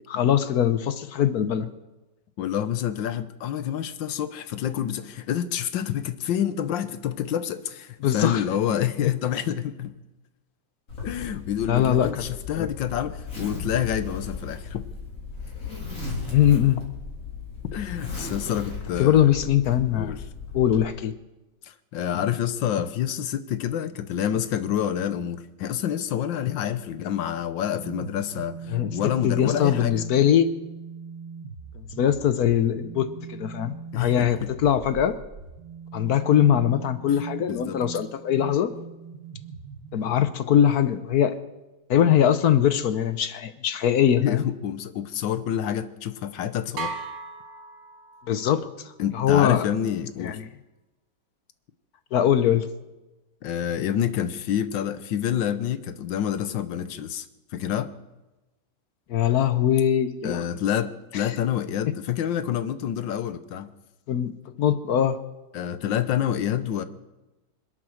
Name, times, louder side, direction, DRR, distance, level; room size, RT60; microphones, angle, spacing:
voice 1, 0.1-1.7 8.0-8.4 11.7-12.1 12.6-12.7 16.3-16.8 19.0-20.1 20.5-21.1 28.7-29.0 29.2-30.5 31.8-35.2 35.9-38.7 39.9-41.3 41.9-44.4 48.3-48.7 49.1-49.7 50.2-50.5 52.1-52.7 59.1-60.4 61.1-61.3 64.1-65.2, left 10 dB, 65° left, 12 dB, 1.1 m, -22 dB
voice 2, 2.4-9.9 11.0-14.8 17.7-19.3 19.9-20.2 21.6-30.0 33.9-34.5 37.5-37.8 44.2-46.9 49.0-50.4 53.4-57.3 57.5-57.9 60.2-63.7 65.5-66.8, left 10 dB, 85° left, 13 dB, 1.6 m, -28 dB
Zipper (clothing), 10.9-20.8, left 4 dB, 45° left, 4.1 m, -36 dB
sound 1, 27.8-40.6, right 5 dB, 60° right, 1.8 m, -40 dB
sound 2, 46.8-48.6, right 4 dB, 80° right, 2.5 m, -36 dB
26.0 x 8.7 x 6.4 m, 1.1 s
omnidirectional pair, 2.0 m